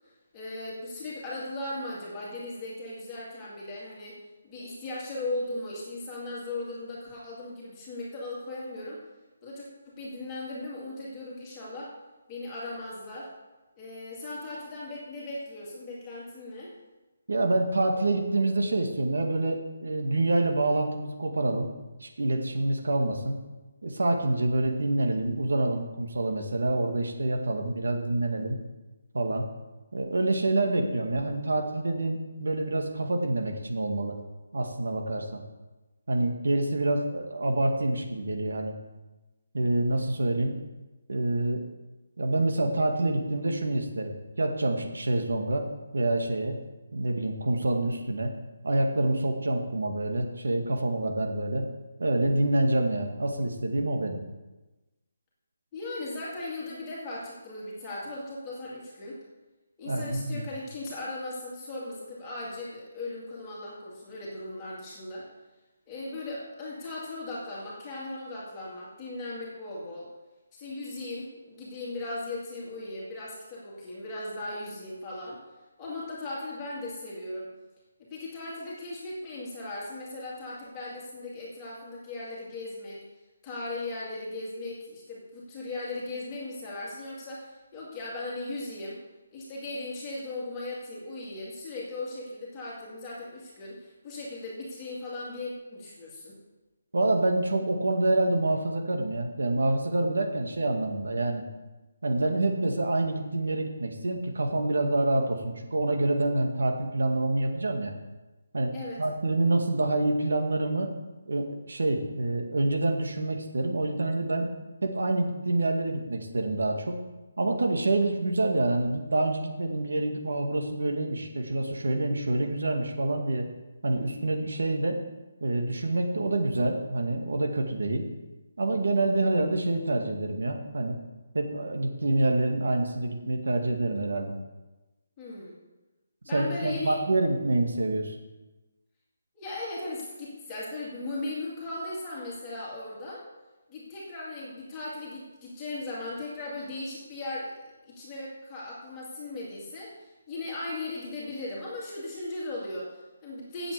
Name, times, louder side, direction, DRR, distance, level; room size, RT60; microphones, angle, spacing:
voice 1, 0.3-4.2 4.4-9.0 9.4-11.9 12.3-13.3 13.8-16.7 30.6-30.8 55.7-59.2 59.8-65.3 65.9-70.1 70.5-75.4 75.8-77.5 78.1-83.0 83.4-89.0 89.3-96.4 108.7-109.0 135.2-135.6 136.2-137.0 139.3-143.2 143.7-147.5 147.8-153.7, left 2 dB, 10° left, -6 dB, 2.1 m, -37 dB
voice 2, 17.3-21.7 22.0-23.4 23.8-28.6 29.1-29.5 29.9-34.2 34.5-35.4 36.1-38.8 39.5-40.5 41.1-41.6 42.2-45.6 45.9-46.6 46.9-48.3 48.6-51.7 52.0-54.2 59.9-60.4 96.9-101.4 102.0-107.9 108.5-110.9 111.3-114.5 114.8-117.0 117.4-123.5 123.8-125.0 125.4-128.1 128.6-131.0 131.3-134.3 136.3-138.2, right 2 dB, 85° right, 3 dB, 2.0 m, -27 dB
7.8 x 7.8 x 8.2 m, 1.1 s
hypercardioid pair, 180°, 0 cm